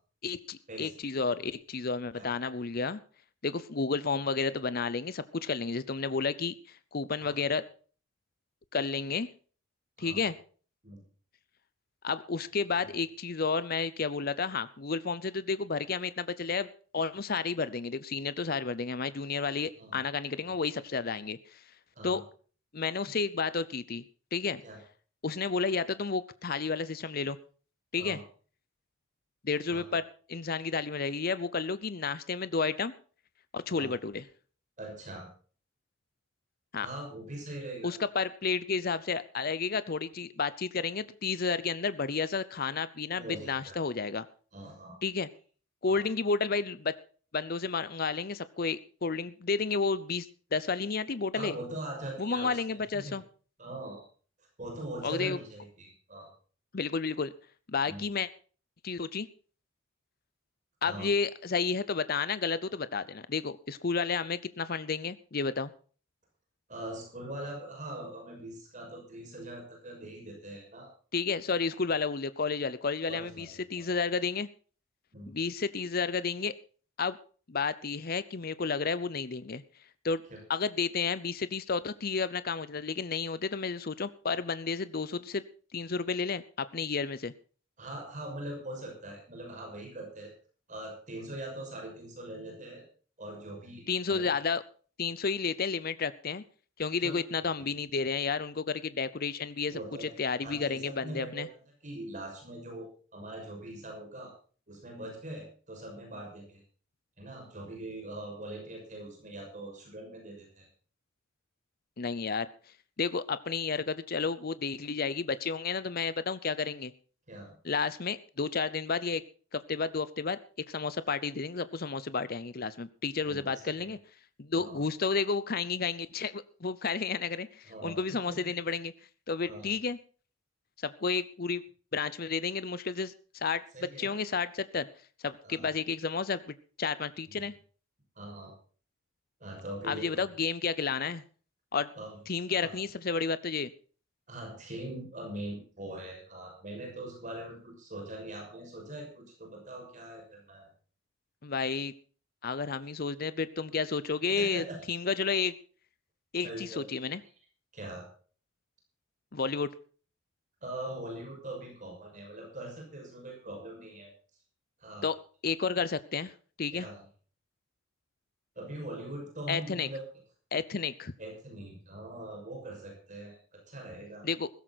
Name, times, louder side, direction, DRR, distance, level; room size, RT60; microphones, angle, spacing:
voice 1, 0.2-3.0 3.4-6.5 6.9-7.6 8.7-9.3 10.0-10.3 12.0-16.7 16.9-21.6 22.0-22.2 22.7-24.0 24.3-24.6 25.2-27.4 27.9-28.2 29.4-30.0 30.3-32.9 33.5-34.2 36.7-36.9 37.8-44.3 45.0-45.3 45.8-46.9 47.3-51.6 52.2-53.2 55.0-55.4 56.7-57.3 57.7-58.3 58.8-59.3 60.8-65.7 71.1-74.5 75.3-76.5 77.0-77.2 77.5-79.6 80.0-80.2 80.5-85.4 85.7-87.3 93.9-94.6 95.0-96.4 96.8-101.5 112.0-112.5 113.0-116.9 117.6-119.2 119.5-120.4 120.7-124.0 124.4-128.9 129.3-130.0 130.8-131.6 131.9-133.6 134.0-134.9 135.2-137.5 139.8-141.2 141.7-141.9 142.3-143.7 151.4-151.9 152.4-155.5 156.3-157.2 159.3-159.7 165.0-165.1 165.4-166.3 166.6-166.9 169.5-169.9 170.5-171.1 174.2-174.5, left 5 dB, 50° left, 16 dB, 0.7 m, -31 dB
voice 2, 34.8-35.3 36.8-37.9 43.2-43.8 44.5-45.0 45.9-46.0 51.3-53.2 53.6-54.0 54.4-56.3 57.8-58.0 60.8-61.1 66.7-70.9 73.1-73.9 75.1-75.3 80.3-80.4 87.8-90.3 90.7-92.8 93.2-94.3 97.0-97.6 99.7-100.1 100.4-101.5 101.8-104.3 104.7-106.6 107.2-110.7 117.3-117.6 123.2-124.0 124.5-124.8 127.6-128.0 128.3-128.5 129.4-129.7 133.7-134.1 135.4-135.7 137.3-137.5 138.2-138.5 139.4-140.3 141.9-142.2 142.5-142.8 144.3-150.7 154.4-154.8 155.1-155.2 156.4-156.9 157.7-158.1 160.6-164.1 164.8-165.1 166.7-167.0 168.6-170.0 171.2-174.2, right 1 dB, 40° right, 1 dB, 6.2 m, -42 dB
16.0 x 14.0 x 4.2 m, 0.40 s
head